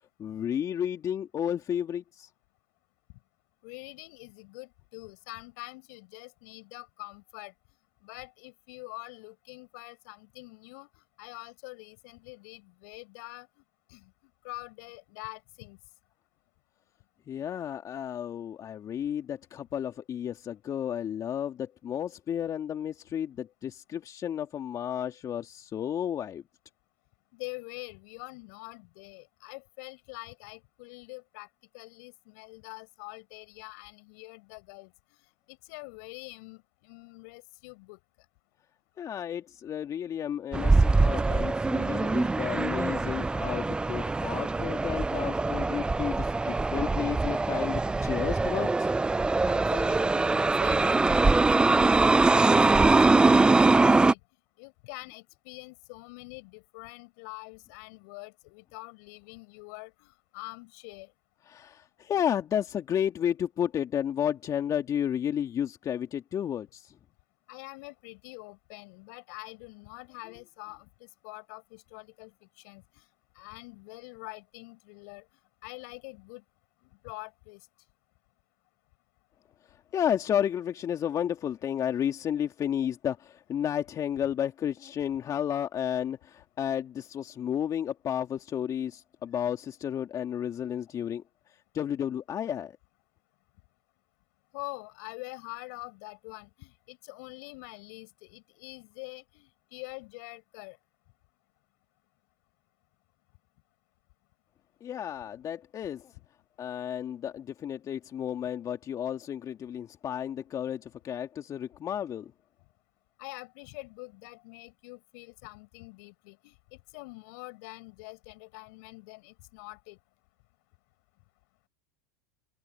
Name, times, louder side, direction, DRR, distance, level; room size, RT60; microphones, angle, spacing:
voice 1, 0.0-2.3 17.3-26.4 39.0-48.9 61.4-67.0 79.7-92.7 104.8-106.1 106.6-112.3, left 9 dB, 35° left, 2.5 m, -32 dB
voice 2, 3.6-7.5 8.0-10.9 11.2-13.5 13.9-14.1 14.4-15.8 27.3-31.5 31.7-34.9 35.5-38.0 49.4-54.2 54.6-61.1 67.5-72.3 72.6-73.0 73.4-75.2 75.6-76.4 77.0-77.6 94.5-100.8 113.2-120.0, left 29 dB, 60° left, 7.8 m, -45 dB
sound 1, 40.5-54.1, right 3 dB, 10° right, 0.5 m, -23 dB
open air
hypercardioid pair, 100°, 10 cm